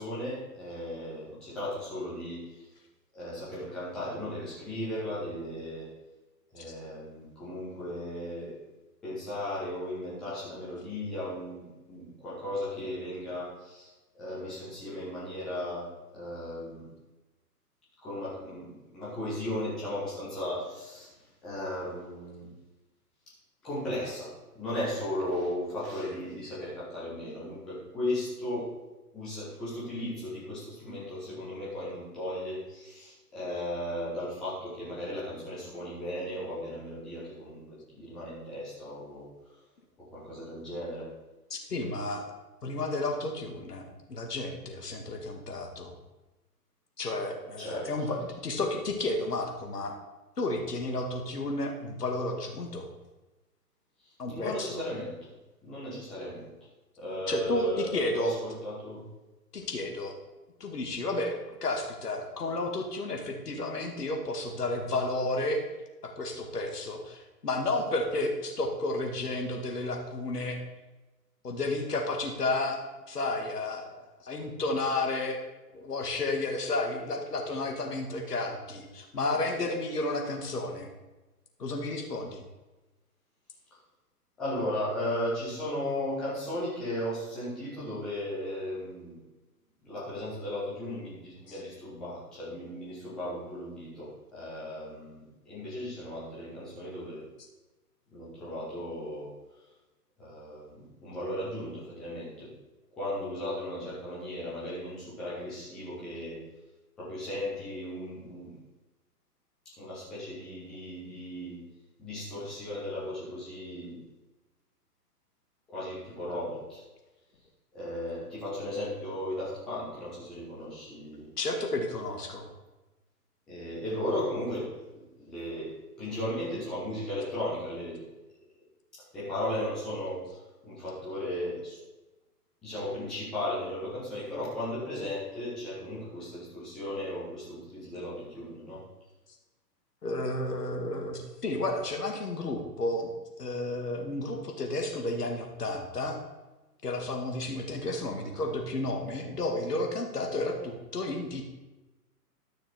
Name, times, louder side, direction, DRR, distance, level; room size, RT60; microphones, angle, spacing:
voice 1, 0.0-2.7 3.1-5.9 6.5-8.6 9.0-13.9 14.2-16.9 18.0-21.1 21.4-22.5 23.6-28.7 29.1-37.6 37.9-39.3 40.1-41.1 47.6-48.2 54.2-55.3 55.6-56.5 57.0-59.1 84.4-89.2 89.8-97.2 98.1-99.3 100.2-102.5 102.9-106.4 107.0-108.5 109.8-111.6 112.0-114.0 115.7-116.8 117.7-121.3 123.5-125.7 126.0-128.0 128.9-130.2 130.6-131.8 132.6-138.8, left 1 dB, ahead, -10 dB, 0.4 m, -36 dB
voice 2, 41.5-42.3 42.6-45.9 47.0-48.2 48.4-50.0 50.4-52.9 54.2-54.8 57.3-58.3 59.5-60.2 60.6-65.6 66.0-70.6 71.4-75.4 75.7-80.9 81.6-82.4 91.5-91.6 121.4-122.5 140.0-143.1 143.4-146.2 146.8-151.4, left 2 dB, 70° left, 2 dB, 2.2 m, -32 dB
12.0 x 6.4 x 4.7 m, 1.1 s
figure-of-eight pair, 125°, 48 cm